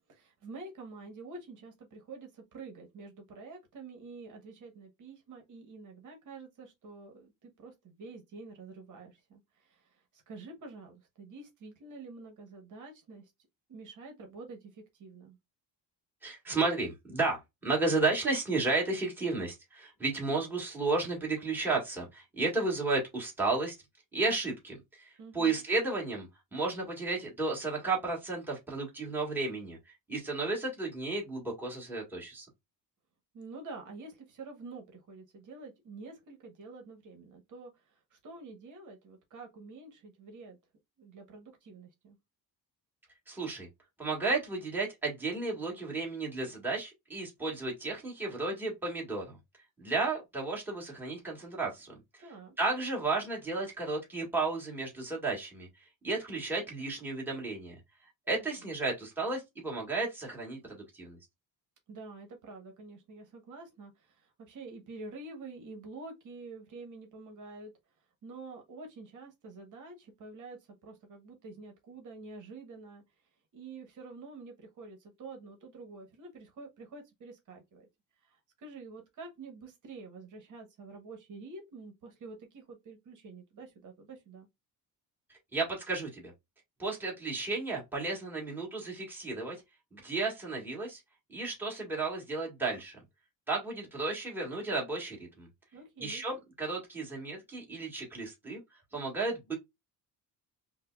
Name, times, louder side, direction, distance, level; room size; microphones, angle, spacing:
voice 1, 0.0-13.3 13.7-15.4 25.2-25.6 33.3-40.6 41.0-42.2 52.2-52.5 58.3-58.4 61.9-67.7 68.2-73.0 73.5-77.8 78.2-84.5 95.7-96.2, right 3 dB, 50° right, 1.2 m, -48 dB
voice 2, 16.2-23.8 24.1-29.8 30.1-32.5 43.3-43.7 44.0-49.4 49.8-52.0 52.6-55.7 56.0-57.8 58.3-61.2 85.5-86.3 86.8-89.6 89.9-91.0 91.3-93.0 93.5-95.5 96.0-98.6 98.9-99.5, right 3 dB, 5° right, 1.6 m, -33 dB
5.3 x 2.2 x 2.3 m
cardioid pair, 145°, 38 cm